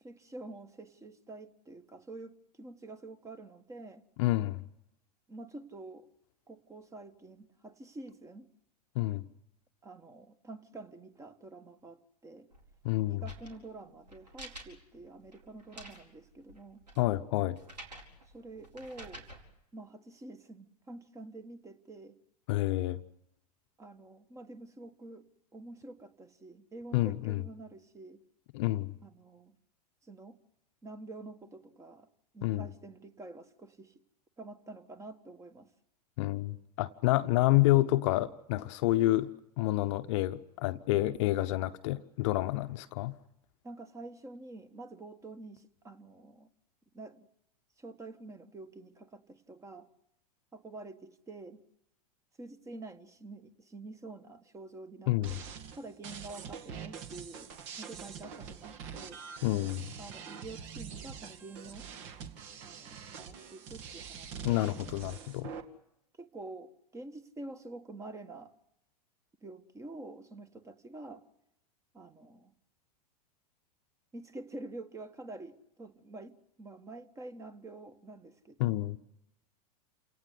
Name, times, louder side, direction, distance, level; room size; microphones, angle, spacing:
voice 1, 0.0-4.0 5.3-6.1 6.5-8.5 9.8-12.5 13.1-16.8 18.2-19.3 19.7-22.2 23.8-25.2 25.5-28.2 29.0-29.5 30.0-30.4 30.8-32.1 32.3-34.0 34.4-35.7 43.6-46.5 46.9-47.3 47.8-49.9 50.5-51.6 52.4-55.4 55.8-59.2 60.0-61.9 62.6-64.6 66.2-68.5 69.4-71.3 71.9-72.5 74.1-78.8, right 2 dB, 15° right, 1.6 m, -48 dB
voice 2, 4.2-4.6 8.9-9.2 12.8-13.2 17.0-17.6 22.5-23.0 26.9-27.4 28.5-28.9 32.4-32.6 36.2-39.3 39.6-43.2 55.1-55.3 59.4-59.8 64.4-65.5 78.6-79.0, left 17 dB, 45° left, 1.0 m, -28 dB
sound 1, 12.5-19.4, right 1 dB, 80° right, 4.6 m, -51 dB
sound 2, 55.2-65.6, right 7 dB, 45° right, 2.2 m, -45 dB
29.0 x 18.0 x 8.1 m
figure-of-eight pair, 90°, 21 cm